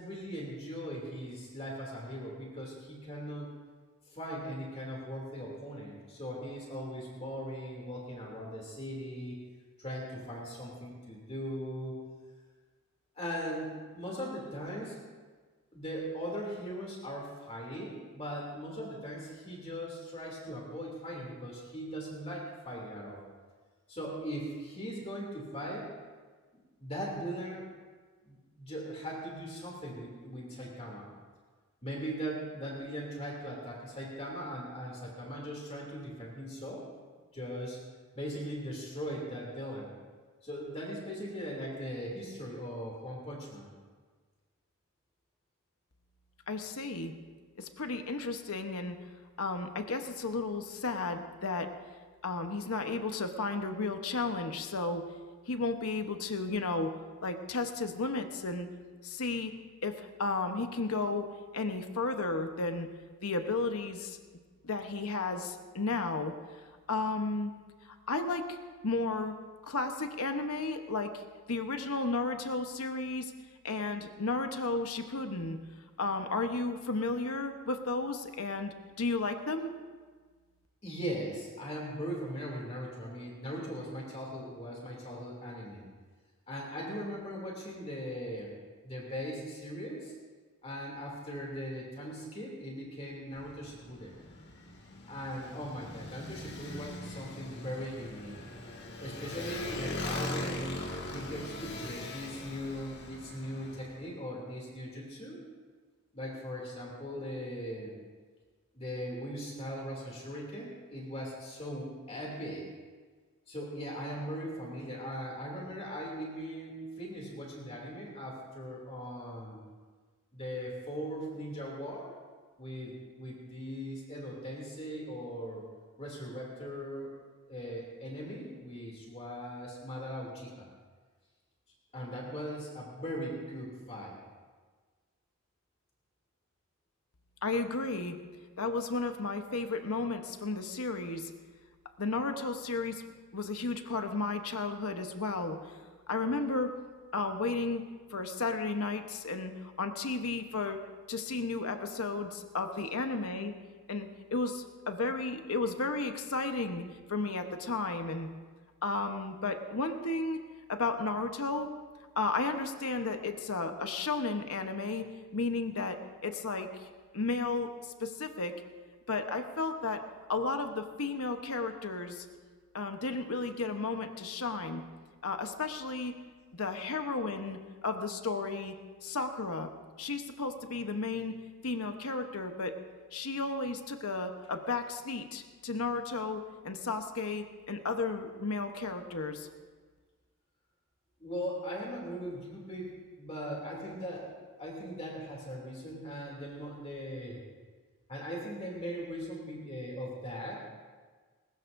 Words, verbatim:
really enjoy his life as a hero because he cannot fight any kind of worthy opponent. So he's always boring, walking around the city, trying to find something to do. And most of the times, the other heroes are fighting, but most of the times he just tries to avoid fighting because he doesn't like fighting at all. So if he's going to fight, that villain ju- had to do something with, with Saitama. Maybe that, that villain tried to attack Saitama and, and Saitama just tried to defend himself, just basically destroyed that villain. So that is basically like the history of One Punch Man. I see. It's pretty interesting, and um, I guess it's a little sad that um, he's not able to find a real challenge, so he won't be able to, you know, like test his limits and see if um, he can go any further than the abilities that he has now. Um, I like more classic anime, like the original Naruto series and Naruto Shippuden. Um, are you familiar with those, and do you like them? Yes, I am very familiar with Naruto. I mean, Naruto was my childhood was my childhood anime, and I do remember watching the the base series, and after the time skip, it became Naruto Shippuden. And oh my god, Naruto Shippuden was something very unique, especially the how he gets to create this new this new technique or this new jutsu. Like for example, the the Wing Style Rasen Shuriken, it was so epic. So yeah, I am very familiar. I, I remember I we finished watching the anime after um the fourth Ninja War with with this Edo Tensei or Resurrector uh, enemy, which was Madara Uchiha, and that was a very good fight. I agree. That was one of my favorite moments from the series. The Naruto series was a huge part of my childhood as well. I remember uh, waiting for Saturday nights and on T V for to see new episodes of the anime, and it was a very it was very exciting for me at the time. And um, but one thing about Naruto. Uh, I understand that it's a, a shonen anime, meaning that it's like male specific, but I felt that a lot of the female characters um, didn't really get a moment to shine, uh, especially the heroine of the story, Sakura. She's supposed to be the main female character, but she always took a, a back seat to Naruto and Sasuke and other male characters. Well, I am agree with you, babe, but I think that I think that has a reason, and the mo- the and I think the main reason be- uh, of that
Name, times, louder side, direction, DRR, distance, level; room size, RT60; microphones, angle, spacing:
voice 1, 0.0-3.5 4.1-9.4 9.8-11.9 13.1-15.0 15.7-23.2 23.9-25.9 26.8-27.7 28.2-31.1 31.8-36.8 37.3-37.8 38.1-39.9 40.4-43.7 80.8-85.9 86.5-88.5 88.8-90.1 90.6-94.1 95.1-98.4 99.0-100.8 101.1-105.4 106.1-107.9 108.7-112.6 113.5-119.6 120.3-122.1 122.6-125.6 126.0-127.1 127.5-130.7 131.9-134.2 191.2-197.4 198.1-200.6, equal, 30° left, -2 dB, 2.8 m, -39 dB
voice 2, 46.5-47.1 47.6-49.0 49.4-51.7 52.2-55.0 55.5-56.9 57.2-58.7 59.0-59.5 59.8-61.3 61.5-62.9 63.2-64.2 64.6-66.3 66.9-67.5 67.8-68.6 68.8-69.3 69.6-71.2 71.5-73.3 73.6-75.6 76.0-79.7 137.4-138.2 138.6-141.3 142.0-143.0 143.3-145.7 146.1-146.7 147.1-147.8 148.1-150.8 151.1-153.5 153.9-156.8 157.1-158.3 158.8-160.4 160.7-161.7 162.2-165.0 165.3-166.0 166.2-168.6 169.1-170.0 170.3-172.3 172.7-174.8 175.2-176.1 176.5-178.7 179.0-179.7 180.0-181.3 181.6-182.8 183.1-189.5, left 3 dB, 90° left, 6 dB, 1.1 m, -33 dB
Motorcycle, 93.3-104.0, left 1 dB, 50° left, 1.9 m, -41 dB
20.5 x 19.0 x 2.7 m, 1.4 s
head